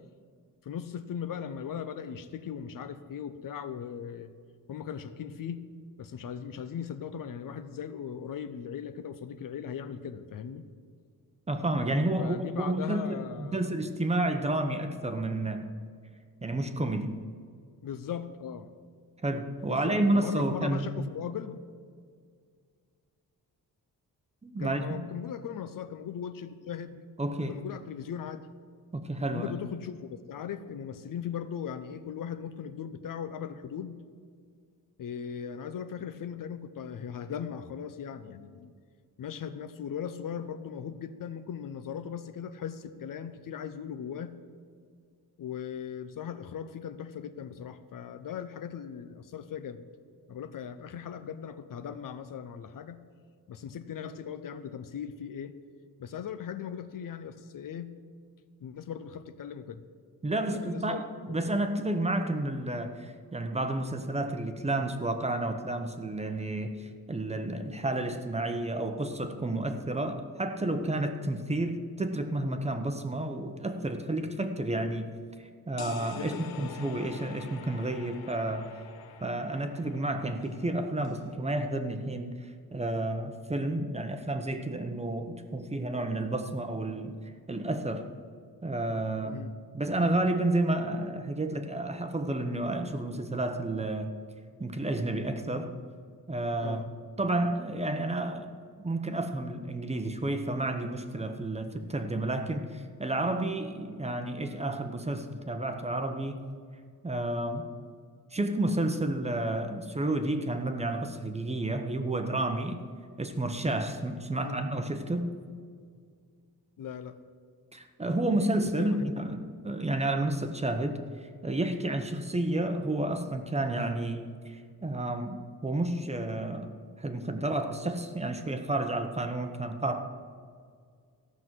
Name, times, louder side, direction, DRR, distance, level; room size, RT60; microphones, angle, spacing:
voice 1, 0.6-4.3 4.7-5.7 6.0-10.7 12.2-13.6 17.8-18.7 19.6-21.6 24.6-27.0 27.5-28.5 29.3-34.0 35.0-38.7 39.2-44.3 45.4-49.8 50.3-53.0 53.5-55.5 56.0-58.0 58.6-59.9 60.5-61.0 61.3-61.4 76.1-76.7 89.2-89.5 96.6-96.9 114.3-114.6 116.8-117.2 118.8-119.1, left 8 dB, 60° left, 11 dB, 0.7 m, -38 dB
voice 2, 11.5-15.7 16.4-17.2 19.2-20.9 24.4-25.0 27.2-27.5 28.9-29.5 60.2-75.1 75.7-78.7 79.2-82.3 82.7-87.1 87.5-88.1 88.6-89.4 89.7-94.1 94.6-95.7 96.3-96.9 97.2-98.5 98.8-106.4 107.0-107.7 108.3-112.8 113.2-115.3 117.7-121.0 121.4-125.4 125.6-126.7 127.0-130.0, right 1 dB, 15° right, 7 dB, 0.8 m, -31 dB
sound 1, 75.8-81.3, left 6 dB, 75° left, 1.2 m, -47 dB
14.5 x 6.2 x 7.5 m, 2.1 s
wide cardioid pair, 140°, 37 cm